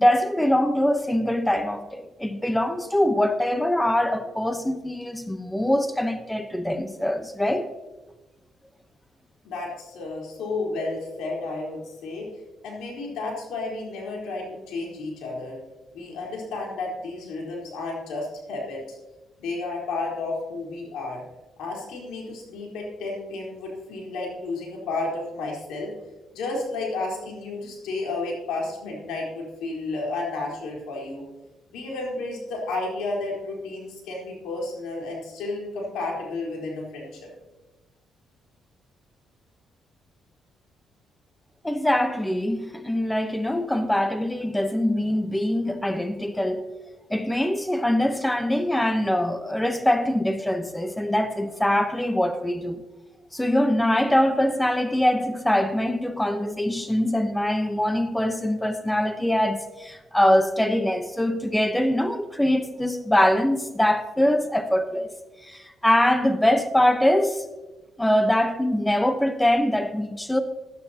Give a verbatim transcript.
doesn't belong to a single time of day. It belongs to whatever hour a person feels most connected to themselves, right? That's uh, so well said, I would say. And maybe that's why we never try to change each other. We understand that these rhythms aren't just habits, they are part of who we are. Asking me to sleep at ten p m would feel like losing a part of myself, just like asking you to stay awake past midnight would feel uh, unnatural for you. We have embraced the idea that routines can be personal and still compatible within a friendship. Exactly. And like, you know, compatibility doesn't mean being identical. It means understanding and uh, respecting differences. And that's exactly what we do. So your night owl personality adds excitement to conversations, and my morning person personality adds uh, steadiness. So together, you know, it creates this balance that feels effortless. And the best part is uh, that we never pretend that we choose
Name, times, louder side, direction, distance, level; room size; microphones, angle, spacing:
voice 1, 0.0-7.7 41.6-46.6 47.1-52.8 53.3-65.1 65.4-67.4 68.0-70.4, left 1 dB, 5° left, 0.9 m, -23 dB
voice 2, 9.4-12.3 12.6-15.6 15.9-19.0 19.4-21.2 21.6-25.9 26.3-31.3 31.7-37.3, left 3 dB, 90° left, 4.0 m, -32 dB
15.5 x 12.5 x 2.9 m
cardioid pair, 90°, 0 cm